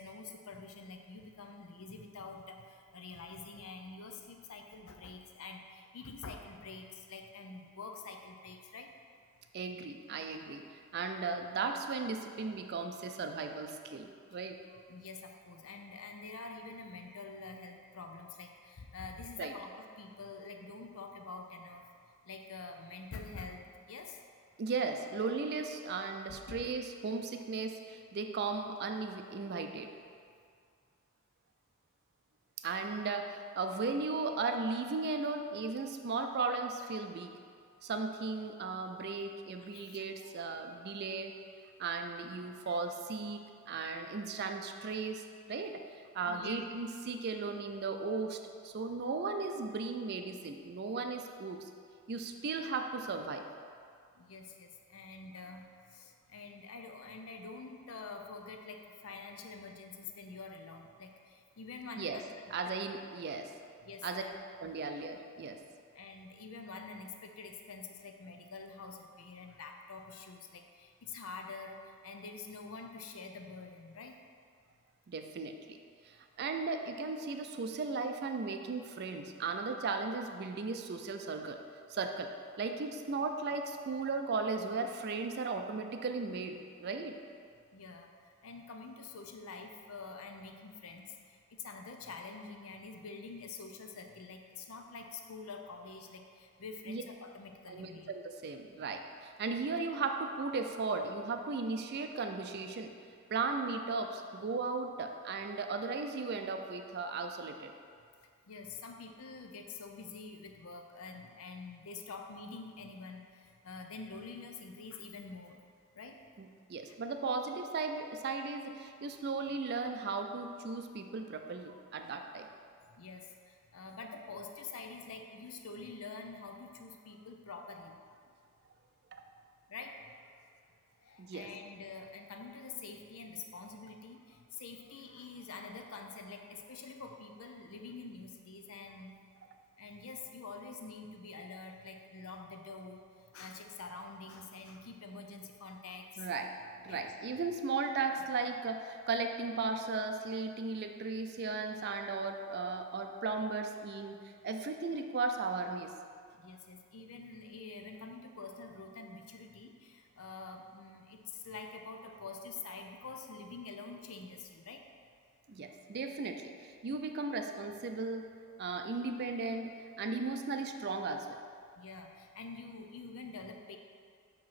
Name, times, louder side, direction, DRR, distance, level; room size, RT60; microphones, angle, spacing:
voice 1, 0.0-8.9 14.9-21.9 22.2-24.2 26.3-26.7 39.6-40.0 42.4-42.9 43.2-43.4 43.8-43.9 46.2-46.6 54.1-62.3 62.6-62.7 63.8-64.4 65.9-74.2 87.7-98.1 108.5-115.6 115.9-116.2 116.9-117.0 122.9-128.0 129.7-130.4 131.0-139.2 139.8-146.3 146.8-147.1 156.4-164.8 171.8-173.8, left 4 dB, 75° left, 4 dB, 0.6 m, -47 dB
voice 2, 9.5-10.6 10.9-14.8 19.4-19.5 24.6-29.9 32.6-37.3 37.8-41.3 41.8-43.4 43.7-45.8 46.1-51.7 52.1-53.4 62.0-62.2 62.5-63.5 64.0-64.2 64.6-65.6 75.1-75.8 76.1-81.6 81.9-87.2 96.9-97.0 97.7-102.9 103.3-107.7 116.4-122.5 131.2-131.5 146.2-146.5 146.8-154.2 154.4-155.9 165.5-168.3 168.6-171.4, right 4 dB, 50° right, 5 dB, 0.4 m, -36 dB
7.6 x 3.0 x 5.6 m, 2.2 s
head